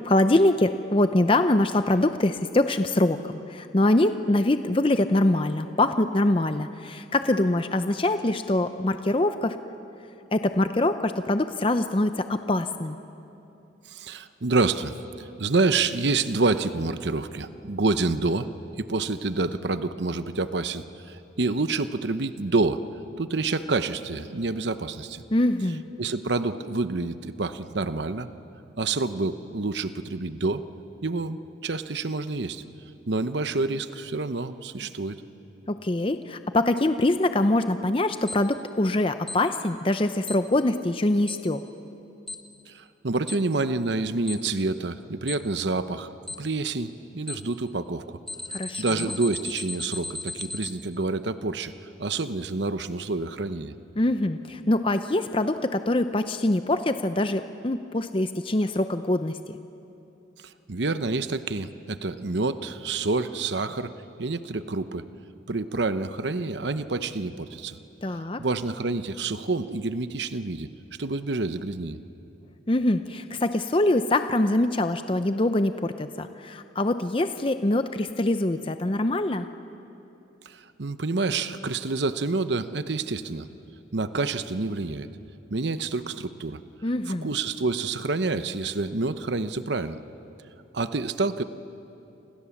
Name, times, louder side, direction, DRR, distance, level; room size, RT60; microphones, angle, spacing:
voice 1, 0.0-9.6 10.3-13.0 25.3-25.8 35.7-41.6 48.5-49.1 54.0-59.6 68.0-68.4 72.7-79.5 86.8-87.3, left 1 dB, 30° left, 9 dB, 0.6 m, -24 dB
voice 2, 13.9-18.5 18.8-22.8 23.2-25.2 26.0-28.3 28.8-30.6 31.0-32.6 33.1-35.2 42.7-46.1 46.4-48.2 48.8-51.7 52.0-53.7 60.4-63.9 64.2-65.0 65.5-67.8 68.1-70.7 71.0-72.0 80.5-83.5 83.9-85.1 85.5-86.6 87.1-90.0 90.7-91.4, right 3 dB, 70° right, 11 dB, 0.9 m, -28 dB
Alarm, 38.3-38.4 39.3-39.4 40.3-40.4 41.3-41.4 42.3-42.4 43.3-43.4 44.3-44.4 45.3-45.4 46.3-46.4 47.3-47.4 48.3-50.7, left 2 dB, ahead, 1.6 m, -34 dB
29.0 x 27.0 x 7.2 m, 2.8 s
head